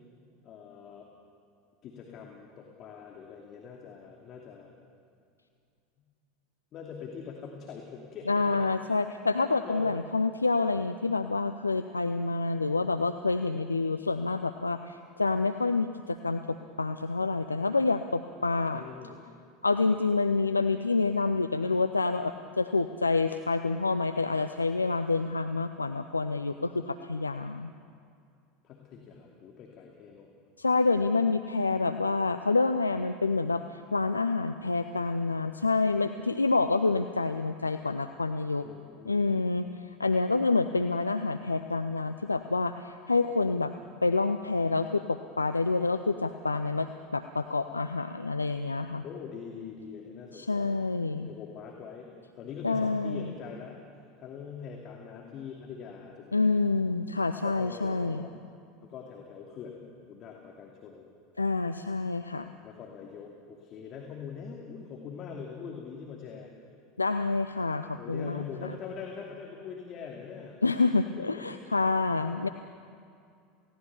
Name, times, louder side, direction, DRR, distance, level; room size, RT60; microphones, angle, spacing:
voice 1, 0.4-1.1 1.8-4.7 6.7-8.6 9.6-9.9 18.4-19.2 28.6-30.3 38.6-39.6 49.0-50.8 51.2-52.1 52.4-53.8 54.2-56.5 57.4-58.3 58.8-61.0 62.6-66.5 67.9-70.6 71.2-71.5, left 6 dB, 40° left, 0 dB, 2.7 m, -43 dB
voice 2, 8.3-18.8 19.6-27.7 30.6-38.7 39.1-43.7 44.0-49.0 50.3-51.3 52.6-53.3 56.3-58.3 61.4-62.5 67.0-68.4 70.6-72.5, left 3 dB, 85° left, 9 dB, 0.5 m, -28 dB
28.5 x 17.5 x 7.1 m, 2.3 s
figure-of-eight pair, 75°, 0 cm